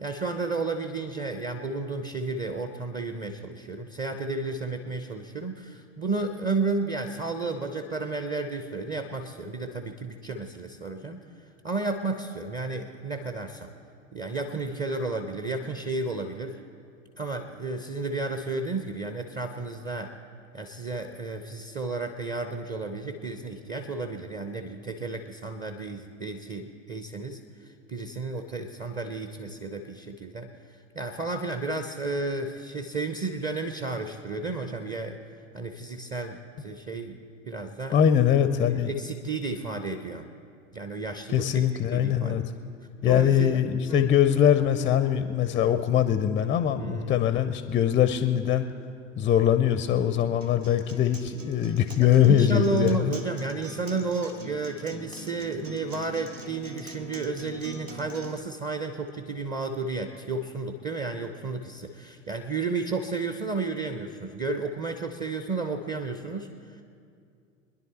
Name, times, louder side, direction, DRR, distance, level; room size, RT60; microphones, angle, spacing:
voice 1, 0.0-11.2 11.6-13.7 14.1-16.6 17.2-20.1 20.5-35.2 35.5-37.2 37.5-38.0 38.7-40.3 40.7-41.6 41.9-42.4 43.0-44.1 46.7-47.2 52.0-66.8, right 3 dB, 20° right, 7 dB, 0.8 m, -32 dB
voice 2, 37.9-38.9 41.3-42.4 43.0-48.7 49.2-53.1, left 9 dB, 20° left, 10 dB, 0.5 m, -22 dB
Acoustic guitar, 50.4-58.4, right 1 dB, 80° right, 1.2 m, -44 dB
24.5 x 10.5 x 4.3 m, 2.4 s
figure-of-eight pair, 80°, 37 cm